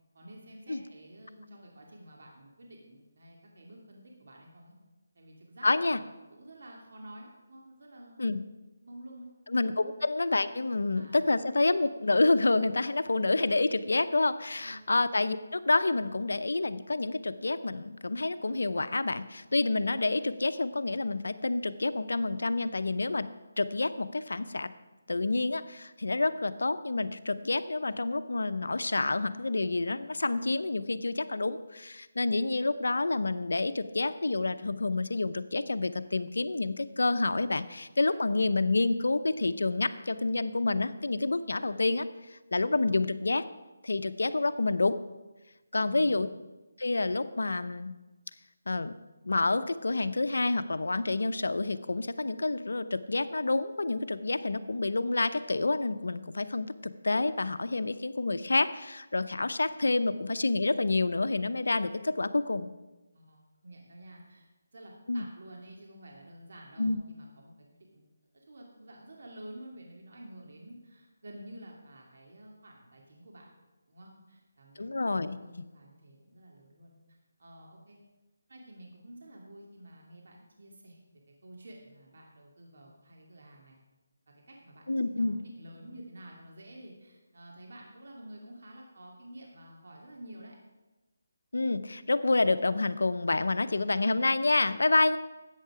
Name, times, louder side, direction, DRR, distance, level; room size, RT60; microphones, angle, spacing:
voice 1, 0.1-4.8 5.1-8.2 8.8-9.6 10.9-11.2 14.6-14.9 45.8-46.3 63.1-64.4 64.7-67.7 67.9-68.0 68.3-73.5 73.9-74.9 75.3-78.0 78.5-81.0 81.3-83.8 84.3-90.5, right 1 dB, 65° right, -1 dB, 2.7 m, -50 dB
voice 2, 5.6-6.0 8.2-8.4 9.5-23.3 23.6-24.7 25.1-43.5 43.8-45.0 45.7-46.3 46.8-47.9 48.7-49.0 49.2-62.7 65.1-65.3 66.8-67.0 74.8-75.6 84.9-85.4 91.5-95.2, left 2 dB, 80° left, 12 dB, 0.7 m, -28 dB
13.0 x 8.5 x 5.0 m, 1.1 s
figure-of-eight pair, 165°, 0 cm